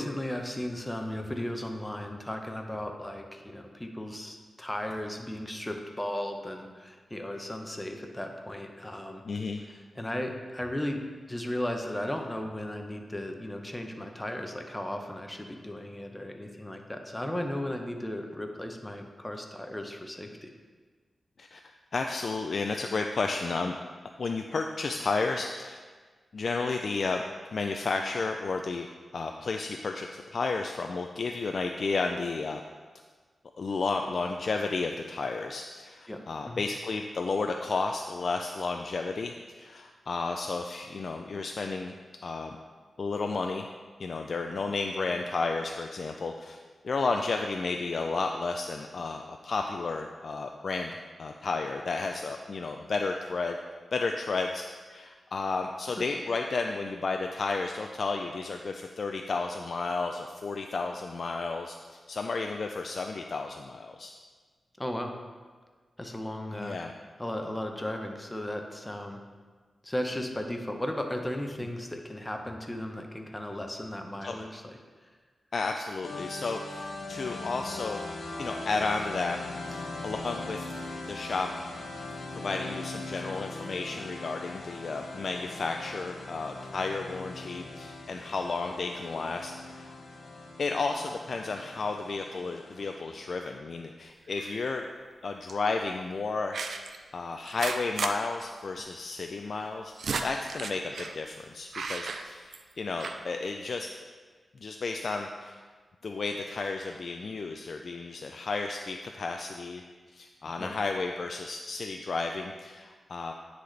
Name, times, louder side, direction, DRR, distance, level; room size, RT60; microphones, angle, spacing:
voice 1, 0.0-9.2 10.0-11.0 11.3-20.5 36.1-36.6 56.0-56.1 64.8-65.1 66.0-66.8 67.2-69.2 69.8-74.8 110.6-110.7, left 1 dB, 15° left, 4 dB, 0.7 m, -35 dB
voice 2, 9.3-9.6 21.4-21.6 21.9-23.8 24.2-25.8 26.3-27.2 27.5-28.9 29.1-32.6 33.6-41.9 42.2-42.6 43.0-43.7 44.0-46.6 46.8-53.6 53.9-64.1 66.5-66.9 74.2-74.4 75.5-78.0 78.4-79.4 79.7-80.7 81.1-81.5 82.3-89.9 90.6-94.8 95.2-96.6 97.1-103.9 104.6-105.6 106.0-113.3, left 3 dB, 60° left, 3 dB, 0.3 m, -32 dB
sound 1, 76.0-93.0, left 2 dB, 85° left, 0.9 m, -40 dB
sound 2, 94.3-94.7 95.5-95.7 96.5-97.0 97.4-98.1 98.4-98.5 98.8-98.9 99.6-101.2 101.7-102.7 103.0-103.2, right 4 dB, 75° right, 0.4 m, -35 dB
9.5 x 4.0 x 3.3 m, 1.5 s
cardioid pair, 65°, 0 cm